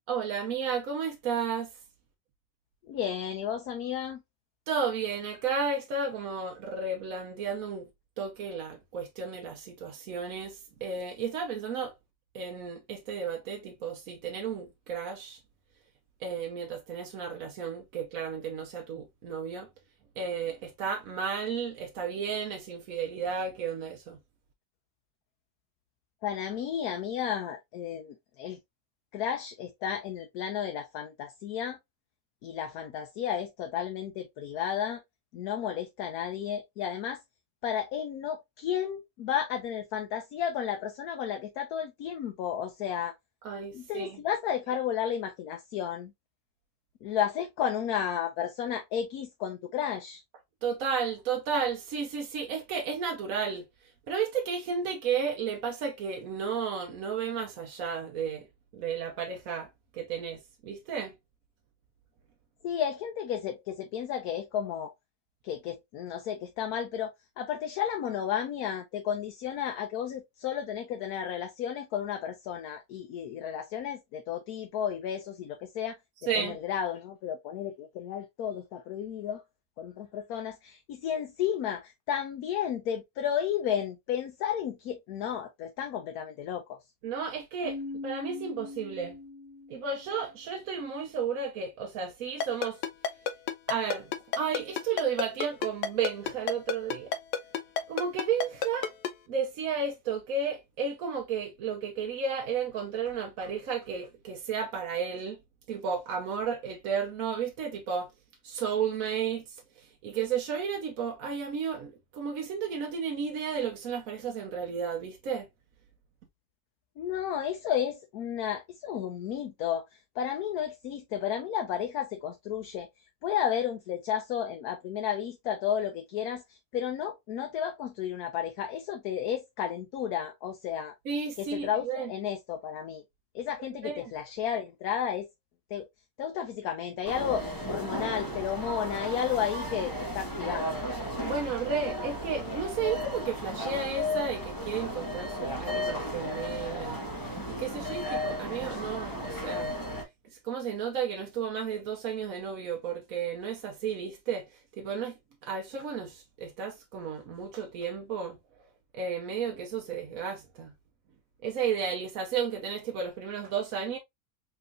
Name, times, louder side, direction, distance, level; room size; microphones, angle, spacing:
voice 1, 0.0-1.7 4.7-7.9 8.2-11.9 12.3-15.4 16.2-19.7 20.2-24.2 43.4-44.2 50.6-53.6 54.1-58.4 58.7-59.7 59.9-61.1 76.3-76.6 87.0-87.8 88.0-89.2 89.7-92.8 93.7-94.1 94.4-97.1 97.9-98.9 99.3-105.4 105.7-108.1 108.4-109.4 110.0-115.5 131.1-132.1 133.8-134.1 141.2-147.0 147.5-149.8 150.4-154.5 154.8-155.1 155.4-158.4 158.9-160.7 161.4-164.0, right 6 dB, 70° right, 1.2 m, -33 dB
voice 2, 2.8-4.2 26.2-28.6 29.1-31.8 32.4-35.0 35.3-37.2 37.6-43.1 43.7-46.1 47.0-50.2 62.6-64.9 65.4-67.1 67.4-76.0 76.3-79.4 79.8-86.8 117.0-122.9 123.2-130.9 131.4-133.0 133.3-135.3 135.7-135.9 136.2-140.7, left 9 dB, 80° left, 1.2 m, -32 dB
Keyboard (musical), 87.6-90.3, left 2 dB, 40° left, 1.0 m, -41 dB
Ringtone, 92.4-99.1, left 7 dB, 65° left, 0.9 m, -29 dB
sound 1, 137.0-150.0, equal, 15° left, 1.0 m, -34 dB
4.3 x 3.2 x 2.4 m
omnidirectional pair, 1.6 m